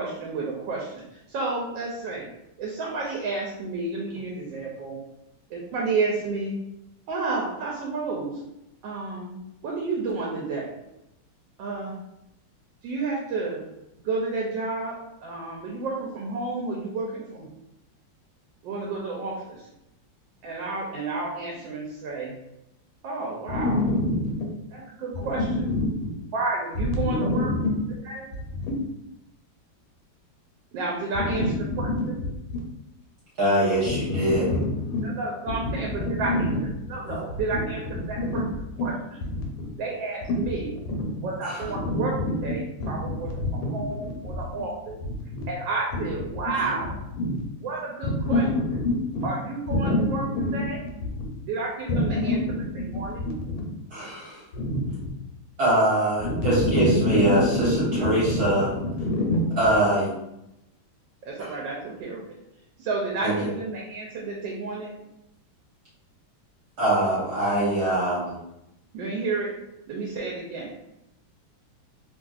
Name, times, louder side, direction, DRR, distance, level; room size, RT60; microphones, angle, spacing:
voice 1, 0.0-2.3 2.6-5.0 5.5-6.5 7.1-8.4 8.8-9.4 9.6-10.7 11.6-12.0 12.8-13.7 14.0-17.5 18.6-19.7 20.4-22.3 23.0-23.8 24.7-25.5 26.3-27.5 28.0-28.3 30.7-31.9 35.0-36.5 36.9-37.8 38.1-38.4 38.8-38.9 39.8-40.7 41.2-42.1 42.4-42.6 42.9-45.0 45.5-46.9 47.6-48.5 49.2-50.2 50.5-50.8 51.4-52.4 52.7-53.2 61.2-62.4 62.8-64.9 68.9-69.5 69.9-70.7, right 3 dB, 75° right, -2 dB, 1.2 m, -31 dB
voice 2, 23.5-24.5 25.4-26.1 26.8-27.7 28.5-28.7 31.2-32.1 33.9-35.0 36.0-36.5 38.2-38.4 39.3-39.7 40.3-40.4 40.9-41.0 41.8-42.4 42.8-43.7 44.0-44.4 45.0-45.5 47.2-47.3 48.3-49.3 49.8-50.5 51.2-51.3 51.9-52.5 53.2-53.6 54.5-54.9 56.2-59.4, left 1 dB, 80° left, 0 dB, 1.4 m, -26 dB
voice 3, 33.4-34.5 41.4-41.6 46.5-46.7 53.9-54.4 55.6-58.7 59.6-60.1 61.4-61.5 63.2-63.5 66.8-68.3, right 1 dB, 60° right, -8 dB, 1.2 m, -23 dB
3.1 x 2.5 x 2.3 m, 0.87 s
omnidirectional pair, 2.1 m